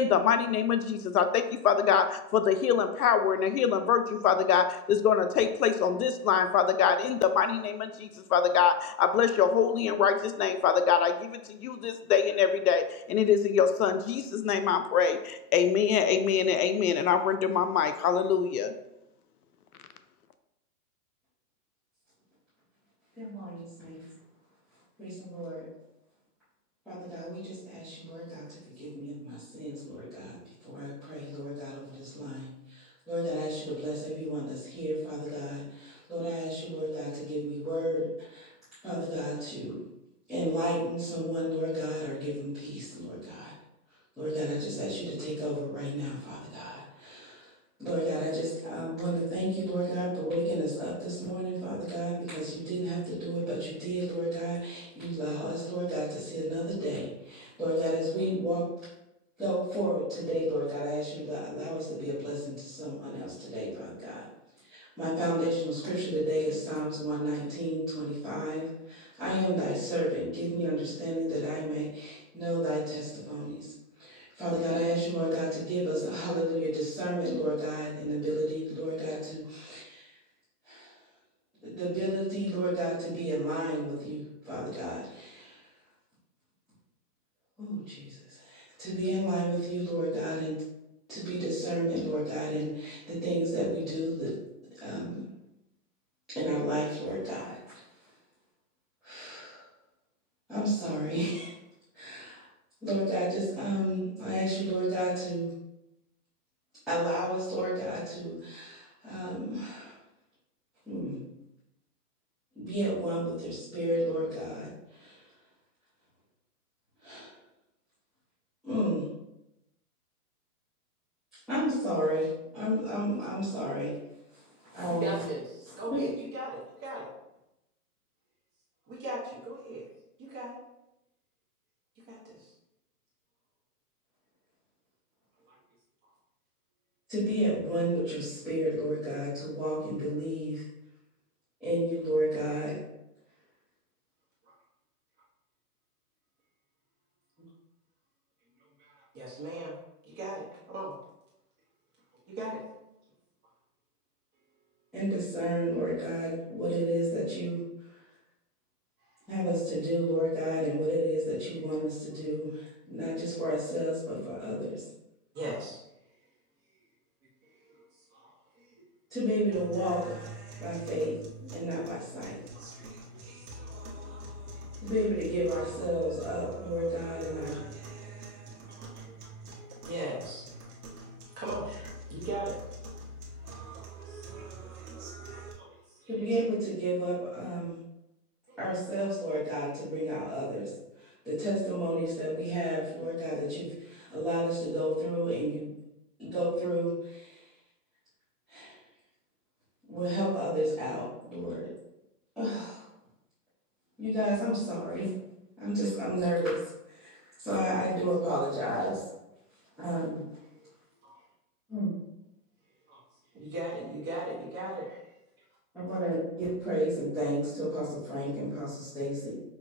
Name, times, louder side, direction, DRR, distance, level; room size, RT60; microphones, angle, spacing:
voice 1, 0.0-18.7, left 7 dB, 75° left, 10 dB, 0.5 m, -25 dB
voice 2, 23.2-24.0 25.0-25.6 26.9-38.5 38.8-39.8 40.3-43.5 44.2-47.5 47.8-58.6 59.4-64.2 64.7-73.7 74.0-80.1 80.6-80.9 81.6-85.6 87.6-90.5 91.1-94.3 94.8-95.2 96.3-97.8 99.0-99.6 100.5-101.5 101.9-102.5 102.8-105.5 106.9-109.9 110.9-111.2 112.6-115.2 117.0-117.3 118.6-119.0 121.3-123.9 124.3-125.1 125.9-126.0 137.1-140.6 141.6-142.8 154.9-157.6 159.3-164.8 169.1-170.3 170.6-171.1 171.4-172.4 174.8-177.6 186.1-187.8 188.6-190.7 191.0-195.7 196.2-197.4 198.5-198.7 199.9-201.7 202.4-202.8 204.0-205.1 205.6-206.6 206.9-209.0 209.8-210.2 211.7-211.9 215.7-219.3, equal, ahead, -17 dB, 0.5 m, -32 dB
voice 3, 124.8-127.1 128.9-129.9 130.2-130.6 132.0-132.5 135.5-135.6 136.0-136.1 144.4-144.5 148.8-149.8 150.0-150.9 152.3-152.6 165.3-165.8 167.4-168.8 172.5-172.7 173.0-174.8 178.8-186.1 188.5-188.6 210.6-210.7 211.0-211.2 212.9-213.0 213.3-215.1, right 1 dB, 20° right, -6 dB, 1.3 m, -40 dB
sound 1, 169.5-185.5, right 2 dB, 80° right, 1.3 m, -44 dB
5.9 x 2.8 x 2.5 m, 0.88 s
hypercardioid pair, 155°, 45 cm